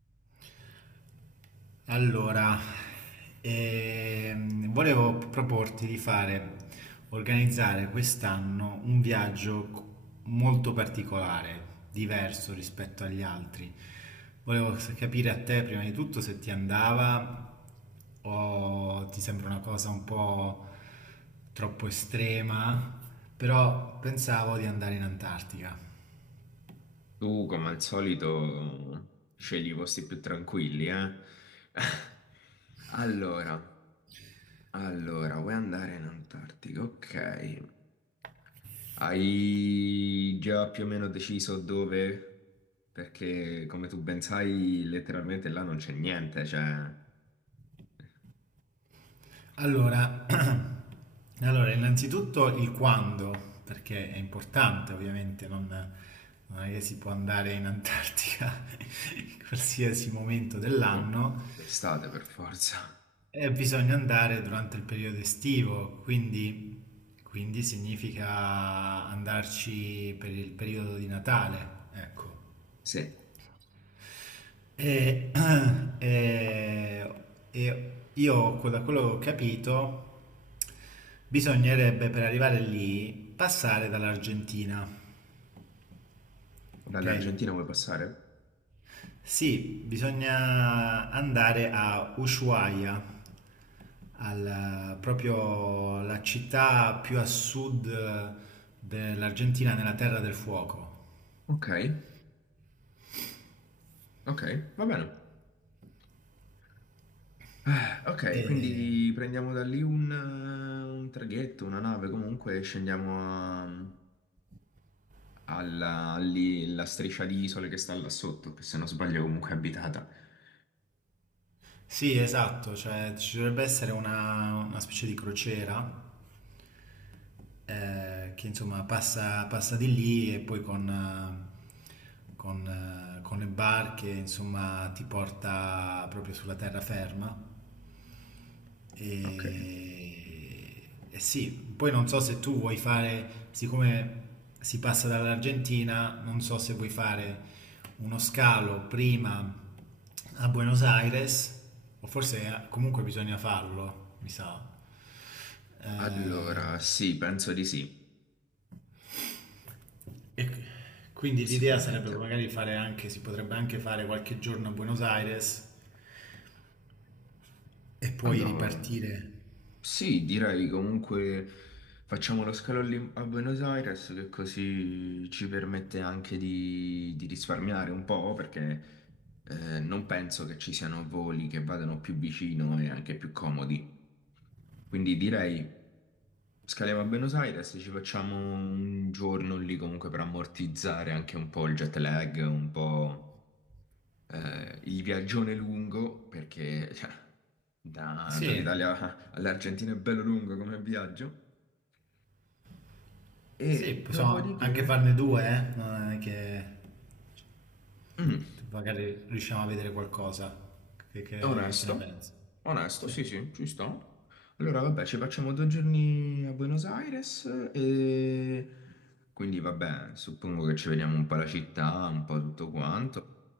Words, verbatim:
Allora, ehm, volevo proporti di fare, organizzare quest'anno un viaggio c- molto particolare, diverso rispetto agli altri. Volevo s- capire a te prima di tutto se ti andava o ti sembra una cosa un po' troppo estrema, però pensavo di andare in Antartica. Tu, come al solito, scegli i posti più tranquilli, eh? Allora, allora, vuoi andare in Antartica? Ok. Hai già più o meno deciso dove? Perché, come tu ben sai, letteralmente là non c'è niente, cioè... Allora, allora, innanzitutto il quando, perché è importante ovviamente, non, non è che si può andare in Antartica in qualsiasi momento No, dell'anno, d'estate per forza. e bisogna andare durante il periodo estivo, quindi, quindi significa andarci per il periodo di Natale, ecco. Sì. E, e- e io, da quello che ho capito, bisognerebbe per arrivare lì passare dall'Argentina, ok? Dall'Argentina vuoi passare? Sì, bisogna andare a Ushuaia, al- proprio la città più a sud dell'Argentina, nella Terra del Fuoco. Ok, ok, va bene. Eh, ok, E- quindi prendiamo da lì un, eh, un traghetto, una nave, comunque e scendiamo a- alla lì, la striscia di isole che sta là sotto, che se non sbaglio comunque è abitata. Sì, esatto, cioè ci dovrebbe essere una, una specie di crociera eh, che insomma passa, passa di lì e poi con, eh, con, eh, con le barche insomma ti porta proprio sulla terraferma Ok. e, e sì, poi non so se tu vuoi fare, siccome si passa dall'Argentina, non so se vuoi fare uno scalo prima a Buenos Aires o forse eh, comunque bisogna farlo, mi sa. Eh, Allora, sì, penso di sì. E quindi l'idea sarebbe Sicuramente. magari fare anche, si potrebbe anche fare qualche giorno a Buenos Aires e poi Allora, ripartire. sì, direi comunque facciamo lo scalo lì a Buenos Aires che così ci permette anche di, di risparmiare un po' perché eh, non penso che ci siano voli che vadano più vicino e anche più comodi. Quindi direi scaliamo a Buenos Aires, ci facciamo un giorno lì comunque per ammortizzare anche un po' il jet lag, un po' eh, il viaggione lungo perché cioè, da- Sì, dall'Italia all'Argentina è bello lungo come viaggio. sì, E possiamo anche dopodiché, farne due, eh? Non è che mm, magari riusciamo a vedere qualcosa. Che, che- che ne onesto, pensi? onesto, Sì. sì, sì, ci sto. Allora, vabbè, ci facciamo due giorni a Buenos Aires e quindi, vabbè, suppongo che ci vediamo un po' la città, un po' tutto quanto.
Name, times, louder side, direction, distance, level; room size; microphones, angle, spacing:
voice 1, 0.4-0.9 1.9-17.6 17.9-21.3 21.5-26.4 26.7-26.8 29.4-29.5 32.8-33.0 34.1-34.6 38.6-39.0 48.2-48.3 48.9-51.0 51.3-61.8 63.3-67.0 67.3-72.4 74.0-80.3 80.6-85.3 85.5-85.7 85.9-86.0 86.7-87.4 88.9-93.4 93.8-101.0 103.0-103.5 105.8-105.9 107.4-107.6 108.3-108.9 115.5-115.6 121.6-126.1 126.6-127.2 127.7-149.9 150.2-151.6 152.0-156.7 159.0-159.8 160.1-165.7 166.0-166.6 167.4-167.6 168.0-169.3 198.3-198.7 202.7-203.0 203.8-206.9 207.3-207.5 208.1-208.2 208.7-210.7 211.1-212.2 213.1-213.2, right 3 dB, 45° right, 0.9 m, -31 dB
voice 2, 27.2-29.1 29.4-32.1 32.4-32.5 32.9-33.7 34.7-37.7 39.0-42.2 43.0-47.0 60.9-61.1 61.6-63.0 72.9-73.1 86.9-88.2 101.5-102.0 104.3-105.1 107.6-114.0 115.5-120.5 139.4-139.7 156.0-157.9 161.5-162.0 168.2-169.0 169.8-179.0 179.5-183.9 184.9-185.7 186.7-193.3 194.3-197.3 197.8-201.4 203.6-204.9 208.2-208.6 211.4-212.1 212.6-214.0 214.3-218.9 219.4-223.2, left 3 dB, 60° left, 0.6 m, -32 dB
23.5 x 23.0 x 5.5 m
head